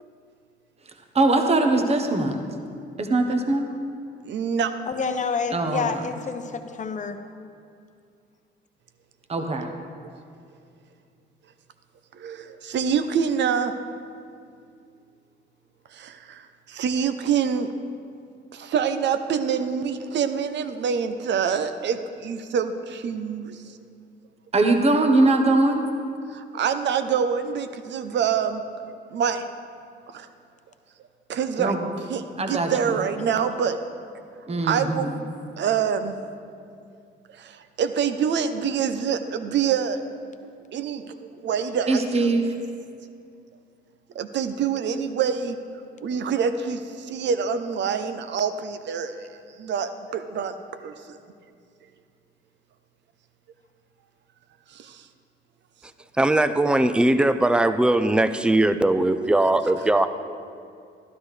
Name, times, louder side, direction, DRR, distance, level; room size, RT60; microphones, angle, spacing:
voice 1, 1.1-2.4 3.0-3.7 5.5-6.0 9.3-9.7 24.5-25.8 31.6-31.9 32.4-33.0 34.5-35.2 41.9-42.5, right 2 dB, 30° right, 4 dB, 1.0 m, -21 dB
voice 2, 4.2-4.7 12.1-13.8 15.9-17.7 18.5-23.8 26.3-28.6 29.1-29.5 30.1-30.3 31.3-31.7 32.1-33.8 34.6-35.1 35.6-36.1 37.3-40.2 40.7-42.3 44.1-45.6 46.0-49.3 49.6-50.5 50.8-51.2 54.7-55.1, right 7 dB, 65° right, 9 dB, 0.7 m, -26 dB
voice 3, 4.9-7.2, left 5 dB, 40° left, 8 dB, 0.8 m, -28 dB
voice 4, 56.2-60.1, right 1 dB, 5° right, 11 dB, 0.4 m, -20 dB
12.0 x 11.5 x 3.3 m, 2.4 s
cardioid pair, 90°, 20 cm